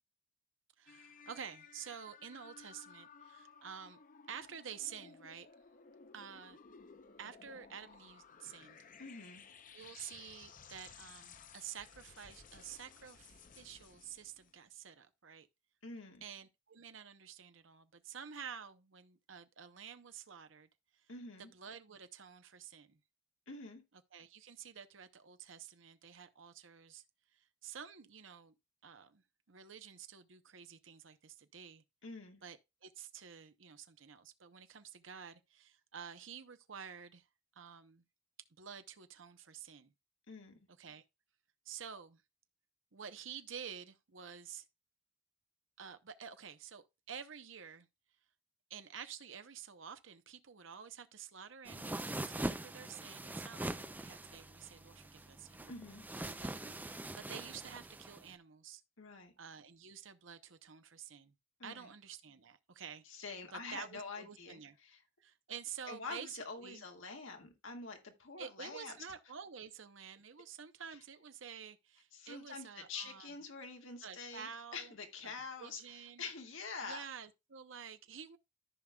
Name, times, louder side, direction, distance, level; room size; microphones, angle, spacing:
voice 1, 0.8-4.0 4.3-5.5 6.1-6.6 7.2-8.8 9.7-15.5 16.2-21.1 21.4-23.0 24.1-27.0 27.3-28.5 28.8-31.8 32.4-37.3 37.5-38.0 38.6-39.9 40.8-41.0 41.7-42.2 42.9-44.6 45.8-47.9 48.7-55.7 56.3-58.8 59.4-61.3 61.6-63.0 63.5-64.8 65.2-66.8 68.4-73.3 74.0-74.9 75.2-75.3 75.6-76.2 76.8-78.4, right 7 dB, 70° right, 0.8 m, -50 dB
sound 1, 0.9-14.6, left 6 dB, 45° left, 0.7 m, -57 dB
voice 2, 9.0-9.4 15.8-16.2 21.1-21.5 23.5-23.8 32.0-32.4 40.3-40.6 55.7-56.1 59.0-59.3 61.6-61.9 63.1-65.0 65.8-68.9 72.1-77.1, left 4 dB, 80° left, 2.0 m, -46 dB
sound 2, 51.6-58.3, right 1 dB, 10° right, 0.5 m, -43 dB
14.0 x 5.2 x 2.3 m
head